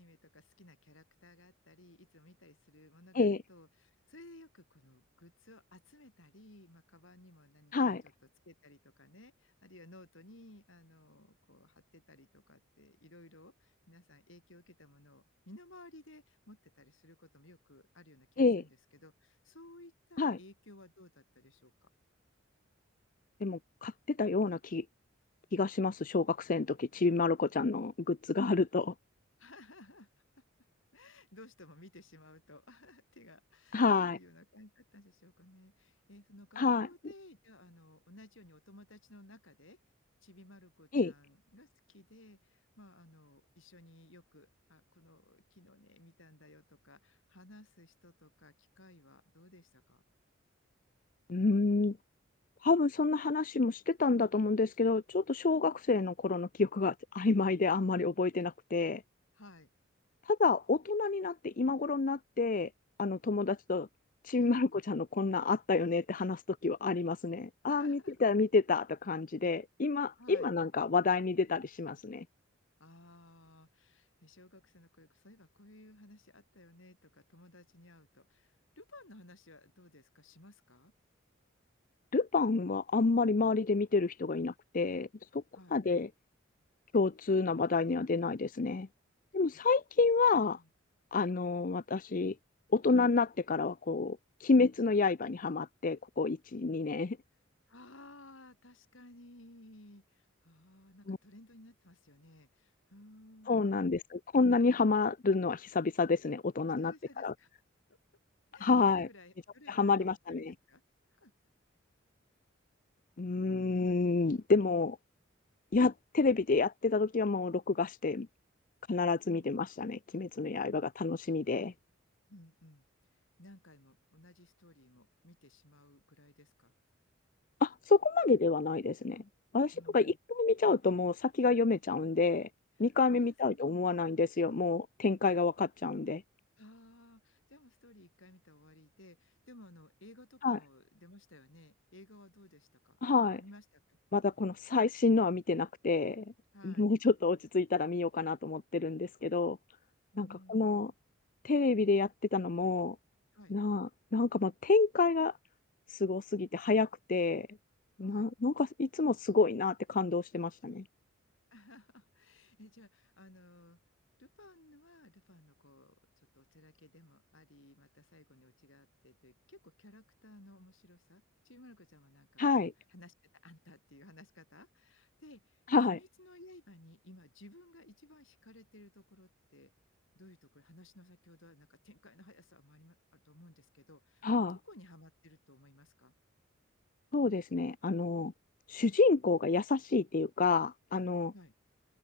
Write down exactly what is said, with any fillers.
アニメとか好きなキャラクターがあったり、いつも見たりするものがあるええ。と、それでよくこのグッズを集めたり、まあ、カバンにも何かはい。ちょっとつけたりとかね、あるいはノートにあのこう貼ってたりとかっていろいろ皆さん影響を受けたものを身の回りで持ってたりすることもよくあるような気がするんええ。ですけど、そういったはい。影響はどうだったでしょうか？でも買ってたような気気がします。小学生ん時、ちびまる子ちゃんのグッズがあると。どうしても見てしまうと手が出はい。るような感じだったんでしょうかね。え、その学はい。校で、じゃあ、あの、同じようにお友達の中で、ちびまる子ちええ。ゃんが好きで、まあ、あの、一緒によく、あ、この昨日ね、見たんだよとか、話す人とか機会はどうでしたか？うーん、多分そんな話もしてたんだと思うんですけど、ちょっと小学生の頃の記憶が曖昧であんまり覚えてなくて、はい。ただ大人になって今頃になって、あの友達とちびまる子ちゃんのこんなんあったよねって話す時はありますね。ああ、見てた見てたって感じで、今はい。今なんか話題に出たりしますね。ああ、で小学生の頃、そういえばこういう話あったよねとか友達に会うと、ルパンの話はどうですか？しますか？ルパンはあんまり周りで見てる人がいなくて、そこはい。まで共通な話題には出ないですね。でも最近は、うん。あの、私、大人になってからはこう、鬼滅の刃にハマって、ここいち、にねん。ああ、確かに。ああ、なんかトレンドになってますよね。うーそうなんん。です。こんなにハマるのは久々ですね、大人に久なってから。々ですか？どはい。れぐらいめちゃくちゃハマりどれぐらいハマましたね。ってるんですか？うーん、でも、やテレビでやってた時はもう録画して必ず見てましたね。鬼滅の刃が楽しみで。うんうん。何回も同じストーリーも見てしまうぐらいですか？あ、そこまでではないですね。私とか1うん。回見ちゃうともう先が読めちゃうんで、にかいめああ、見たいと思わないんですよ。もう展開が分かっちゃうんで。ああ、じゃあもうストーリーいっかい見たら終わりで、でもあの映画とかはい。も出ましたよね。映画はどうでしたか？はい。見ましたか？まだこの最新のは見てなくて、はい。もうちょっと落ち着いたら見ようかなと思ってるんですけど、なんかこうん。のテレビでやってたのも、はい。ななんかもう展開がすごすぎて速くて、はい。ななんかいつもすごいなって感動してましたね。え、じゃあ、あの、ルパンはルパンのこう、ちょっとおちゃらけでもあり、また最後にオチがあってという、結構キャラクターの面白さ、ちびまる子ちゃんはなんかこはい。う、話し方、あんたっていう話し方で、はい。鬼滅の刃に今自分が一番惹かれてるところって、どういうところ、話の先ほどはなんか展開の速さもありま、あると思うんですけど、どはあ。こにハマってると思いますか？そうですね。あの、主人公が優しいっていうか、あの、はい。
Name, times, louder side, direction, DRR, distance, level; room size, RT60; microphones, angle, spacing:
voice 1, 0.0-8.1 8.4-21.9 29.4-30.1 30.4-30.5 30.9-39.8 40.2-50.0 59.3-59.7 64.4-64.6 67.7-68.2 70.2-70.5 72.8-80.9 85.5-85.8 89.5-89.6 90.5-90.7 97.7-103.9 106.8-107.5 108.5-110.8 111.2-111.3 119.3-119.5 122.3-122.8 123.1-126.7 129.7-130.2 132.8-134.1 136.6-143.0 143.4-144.0 146.5-146.9 150.1-150.8 153.3-153.5 158.0-158.3 161.5-163.8 164.2-179.7 180.2-186.1 191.3-191.5, left 1 dB, 75° left, 5.2 m, -57 dB
voice 2, 23.4-24.8 25.5-28.9 33.7-34.2 36.6-36.9 40.9-41.1 51.3-52.0 52.6-59.0 60.3-62.7 63.0-63.9 64.2-72.2 82.1-85.1 85.3-85.4 85.7-86.1 86.9-88.9 89.3-90.6 91.1-92.4 92.7-97.2 101.1-101.2 103.5-107.3 108.6-109.1 109.7-110.5 113.2-115.0 115.7-118.3 118.9-121.7 127.6-129.2 129.5-132.5 132.8-136.2 140.4-140.6 143.0-143.4 144.1-146.2 146.6-149.6 150.2-150.9 151.4-153.0 153.5-155.3 155.9-157.5 158.0-160.8 172.4-172.7 175.7-176.0 184.2-184.6 187.1-188.3 188.7-191.3, left 4 dB, 40° left, 0.6 m, -29 dB
open air
head